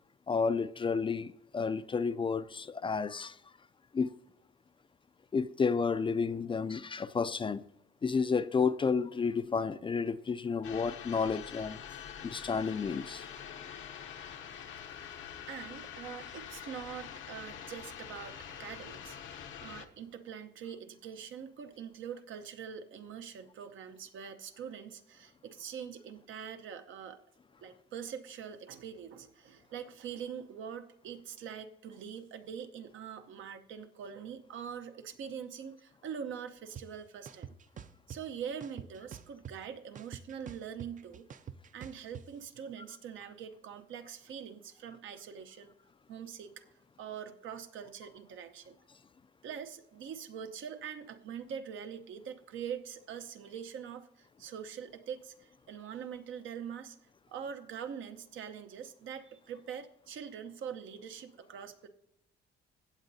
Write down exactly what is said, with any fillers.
or literally uh, literary words as if if they were living them uh, firsthand. This is a total redefine, redefinition of what knowledge and understanding means. And uh, it's not uh, just about academics. Uh, interplanetary education could include cultural immersion programs where students exchange entire uh, like perceptual experience, like feeling what it's like to live a day in a Martian colony or experiencing a lunar festival firsthand. So A I mentors could guide emotional learning too and helping students to navigate complex feelings from isolation, homesick, or cross culture interaction. Plus, these virtual and augmented reality that creates a simulation of social ethics, environmental dilemmas, or governance challenges that prepare children for leadership across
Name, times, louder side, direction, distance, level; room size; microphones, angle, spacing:
voice 1, 0.3-3.4 3.9-4.1 5.3-7.6 8.0-11.8 12.2-13.3, left 5 dB, 25° left, 0.3 m, -31 dB
sound 1, 10.6-19.9, left 8 dB, 75° left, 0.8 m, -45 dB
voice 2, 15.5-27.2 27.6-37.5 38.1-41.3 41.7-45.7 46.1-46.5 47.0-48.8 49.4-54.1 54.4-57.0 57.3-61.9, right 8 dB, 75° right, 0.9 m, -43 dB
sound 2, 36.8-36.9 37.3-38.2 38.6-39.7 40.0-42.2, right 8 dB, 40° right, 0.5 m, -46 dB
15.5 x 8.3 x 2.7 m
cardioid pair, 90°, 20 cm